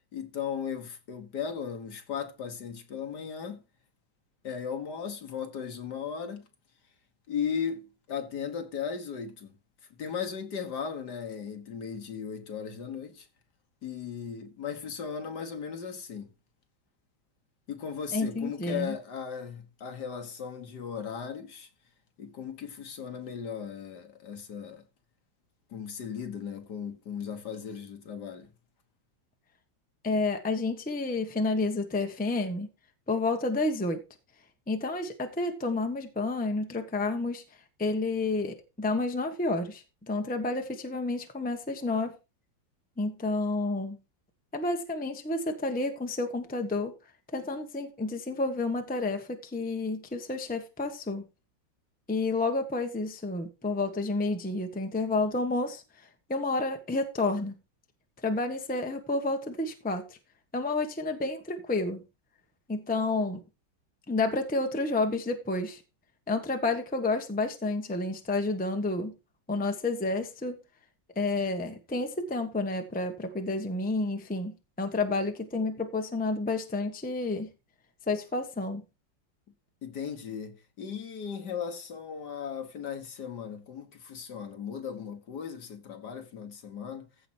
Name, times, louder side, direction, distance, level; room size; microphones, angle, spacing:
voice 1, 0.1-3.6 4.4-6.5 7.3-9.5 10.0-13.3 13.8-16.3 17.7-21.7 22.2-24.8 25.7-28.5 79.8-87.1, left 7 dB, 60° left, 1.8 m, -37 dB
voice 2, 18.1-18.9 30.0-32.7 33.1-34.0 34.7-37.4 37.8-42.1 43.0-44.0 44.5-46.9 47.3-51.2 52.1-55.8 56.3-57.5 58.2-60.0 60.5-62.0 62.7-63.4 64.1-65.8 66.3-69.1 69.5-70.6 71.2-77.5 78.1-78.8, left 2 dB, 5° left, 0.9 m, -30 dB
15.0 x 5.0 x 4.4 m
omnidirectional pair, 2.1 m